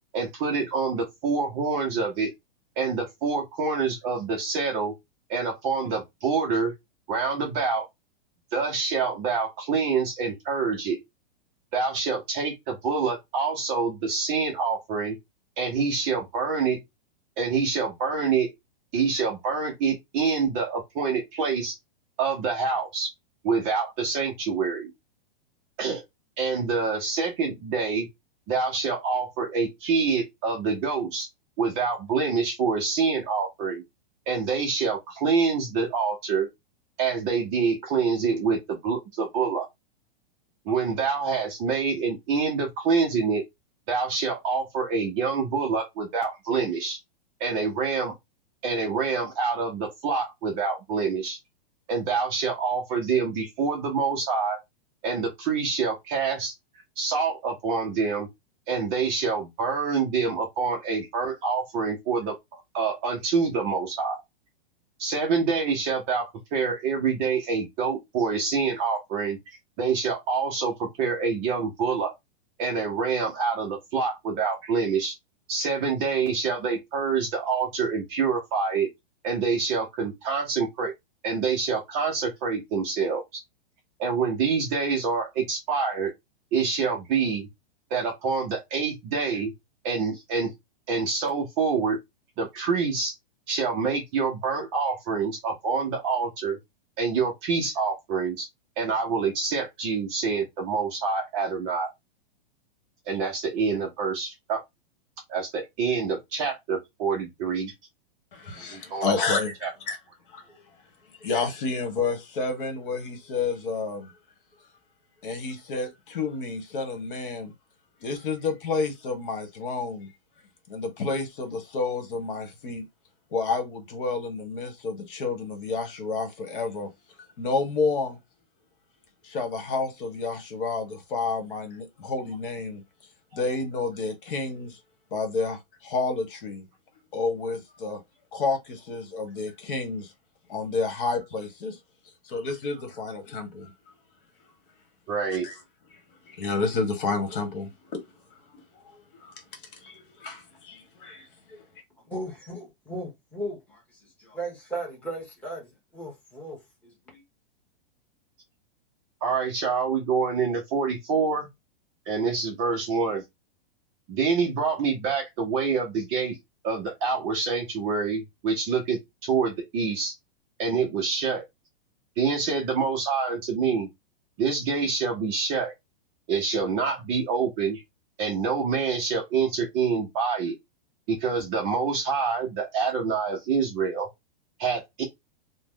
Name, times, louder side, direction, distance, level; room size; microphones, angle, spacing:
voice 1, 0.1-2.3 2.8-4.9 5.3-6.7 7.1-7.9 8.5-11.0 11.7-15.2 15.6-16.8 17.4-18.5 18.9-21.8 22.2-23.1 23.4-24.9 25.8-26.0 26.4-28.1 28.5-31.3 31.6-33.8 34.3-36.5 37.0-39.7 40.7-43.4 43.9-47.0 47.4-48.1 48.6-51.4 51.9-54.6 55.0-56.5 57.0-58.3 58.7-62.3 62.7-64.2 65.0-72.1 72.6-75.1 75.5-78.9 79.2-80.9 81.2-83.4 84.0-86.1 86.5-87.5 87.9-89.5 89.8-90.5 90.9-92.0 92.4-93.1 93.5-96.6 97.0-98.5 98.8-101.9 103.1-104.6 105.3-107.7 108.7-109.1 109.6-109.7 133.3-133.4 145.1-145.5 159.2-161.5 162.1-163.2 164.1-166.4 166.6-170.1 170.6-171.5 172.2-173.9 174.4-175.7 176.3-177.8 178.2-180.5 181.1-184.1 184.6-185.0, right 5 dB, 20° right, 0.4 m, -26 dB
voice 2, 108.3-109.5 109.9-110.0 110.3-110.6 111.2-114.1 115.2-117.5 118.0-120.1 120.7-122.9 123.3-126.9 127.4-128.2 129.2-132.8 133.3-134.8 135.1-136.6 137.1-138.0 138.3-140.1 140.5-141.8 142.3-143.7 145.4-145.6 146.3-148.0 148.9-149.3 149.7-151.6, left 4 dB, 65° left, 1.2 m, -30 dB
voice 3, 152.1-155.7 155.9-157.2, right 1 dB, 5° left, 0.9 m, -37 dB
2.9 x 2.0 x 3.6 m
hypercardioid pair, 160°, 29 cm